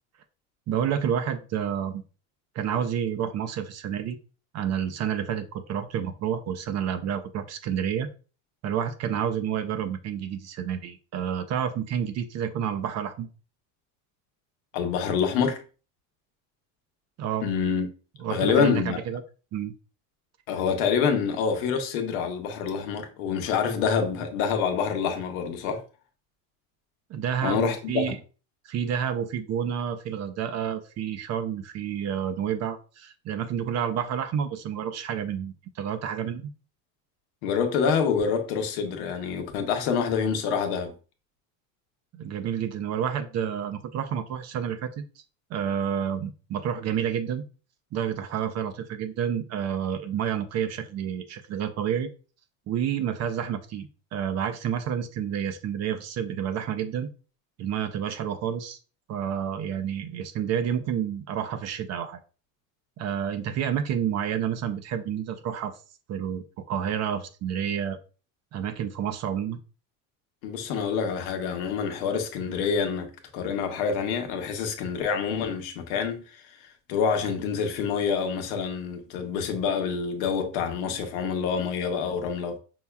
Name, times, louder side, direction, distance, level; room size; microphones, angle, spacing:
voice 1, 0.7-2.0 2.5-4.2 4.5-8.1 8.6-13.3 17.2-17.5 18.2-19.2 19.5-19.7 27.1-28.2 28.6-36.5 42.1-45.0 45.5-47.4 47.9-52.1 52.7-57.1 57.6-58.8 59.1-62.2 63.0-65.8 66.1-68.0 68.5-69.6, right 8 dB, 40° right, 0.5 m, -29 dB
voice 2, 14.7-15.6 17.4-17.9 18.3-19.0 20.5-25.8 27.4-28.2 37.4-40.9 70.4-76.6 76.9-82.6, left 6 dB, 80° left, 0.9 m, -27 dB
5.5 x 2.3 x 2.2 m
supercardioid pair, 120°, 41 cm